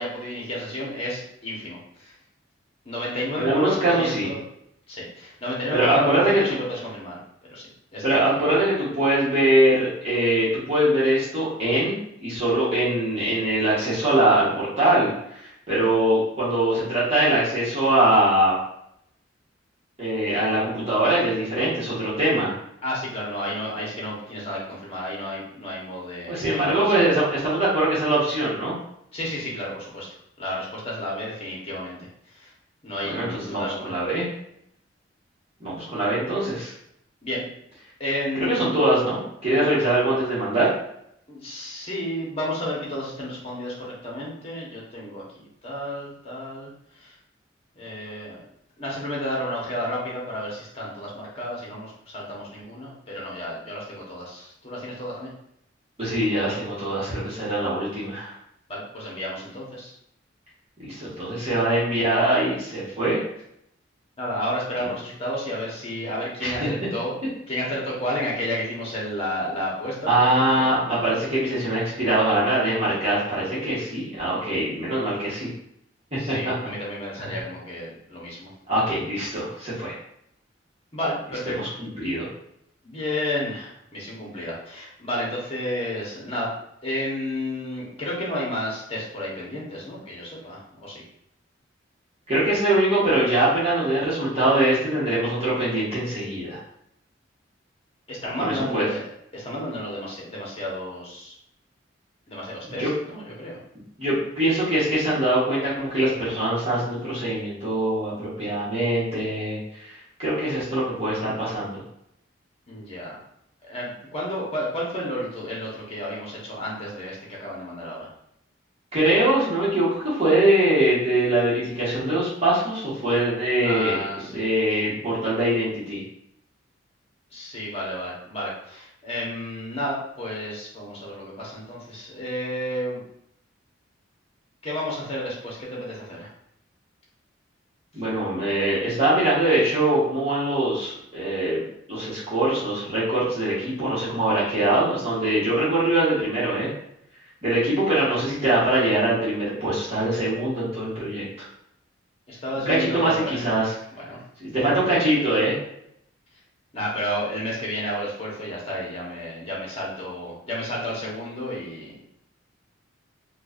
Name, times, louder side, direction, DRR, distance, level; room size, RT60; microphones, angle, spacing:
voice 1, 0.0-2.1 2.8-4.5 4.9-7.7 7.9-8.6 22.8-27.1 29.1-30.1 30.4-32.0 32.3-32.5 32.8-33.9 37.2-37.5 38.0-38.8 41.3-47.2 47.7-48.4 48.8-55.3 58.7-59.9 64.2-67.2 67.5-70.8 73.6-73.7 76.2-78.5 80.9-81.7 82.8-86.5 86.8-91.0 98.1-99.1 99.3-101.4 102.3-103.6 112.7-113.2 113.6-118.1 123.6-124.4 127.3-133.0 134.6-136.3 152.3-153.5 154.1-154.2 156.7-162.0, left 1 dB, 30° left, -4 dB, 1.1 m, -31 dB
voice 2, 3.4-4.3 5.7-6.4 8.0-11.9 12.2-18.6 20.0-22.5 26.3-28.8 33.0-34.3 35.6-36.7 38.3-40.7 56.0-58.3 60.8-63.2 66.4-66.5 70.1-75.5 76.1-76.2 77.2-77.3 78.7-79.9 81.5-82.3 92.3-96.6 98.4-98.9 102.7-102.9 104.0-111.8 118.9-124.0 124.3-126.0 137.9-141.6 141.9-146.7 147.4-151.5 152.7-153.7 154.4-155.5, right 1 dB, 35° right, -8 dB, 1.2 m, -22 dB
4.5 x 2.4 x 2.5 m, 0.74 s
head